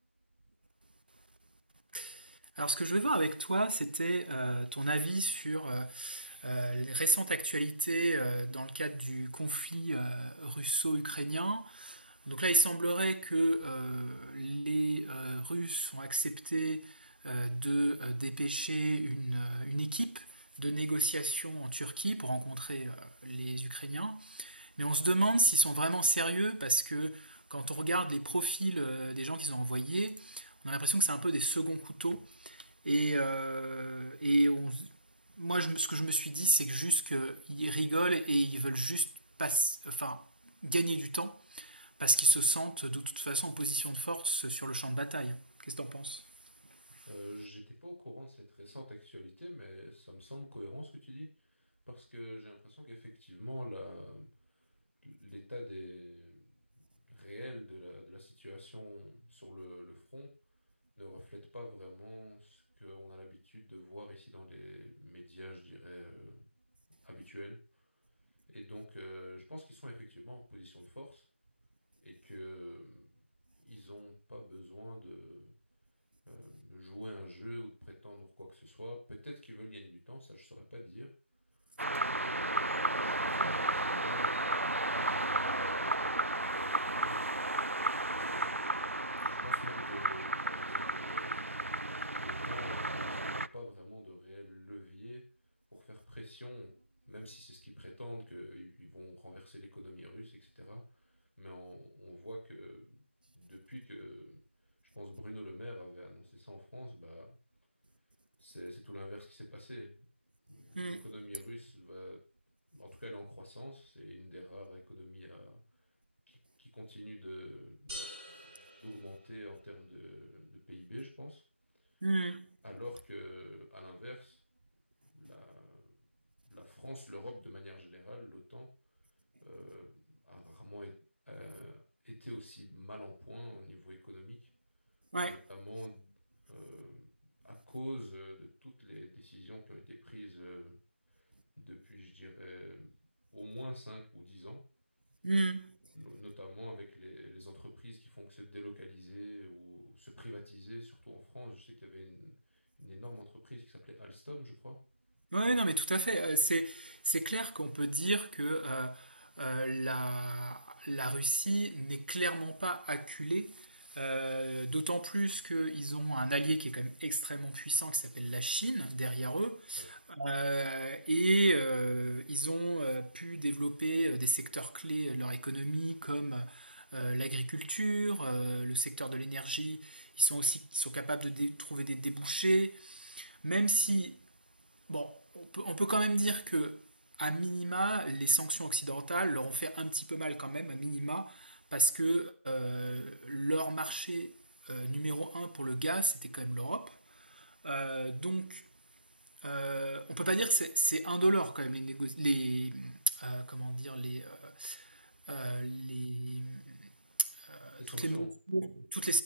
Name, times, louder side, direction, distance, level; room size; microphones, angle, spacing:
voice 1, 1.9-34.9 35.3-39.1 39.4-40.3 40.6-46.2 110.7-111.0 122.0-122.5 135.1-135.4 145.2-145.8 155.3-184.2 184.9-186.8 187.2-194.3 194.6-198.7 199.4-205.0 205.3-206.9 207.2-209.2, right 2 dB, 45° right, 0.9 m, -32 dB
voice 2, 47.1-51.3 51.9-54.3 55.0-56.4 56.7-60.3 61.0-66.4 67.0-67.6 68.5-71.2 72.0-73.1 73.6-75.5 76.2-81.1 82.0-84.5 84.9-87.3 88.1-95.2 95.7-96.7 97.1-103.1 103.3-104.4 104.9-107.4 108.4-109.9 110.5-112.2 112.7-115.6 116.3-118.0 118.5-121.4 122.6-124.4 125.1-126.0 126.5-128.7 129.4-131.0 131.3-134.5 135.3-136.1 136.5-140.8 141.1-141.2 141.6-142.9 143.3-144.6 145.9-154.8 169.7-169.9 207.8-208.3, equal, 75° left, 6.7 m, -47 dB
sound 1, 81.8-93.5, right 2 dB, 85° right, 0.5 m, -33 dB
sound 2, 117.9-119.7, equal, 10° right, 4.7 m, -47 dB
12.5 x 7.9 x 4.5 m
figure-of-eight pair, 170°, 7 cm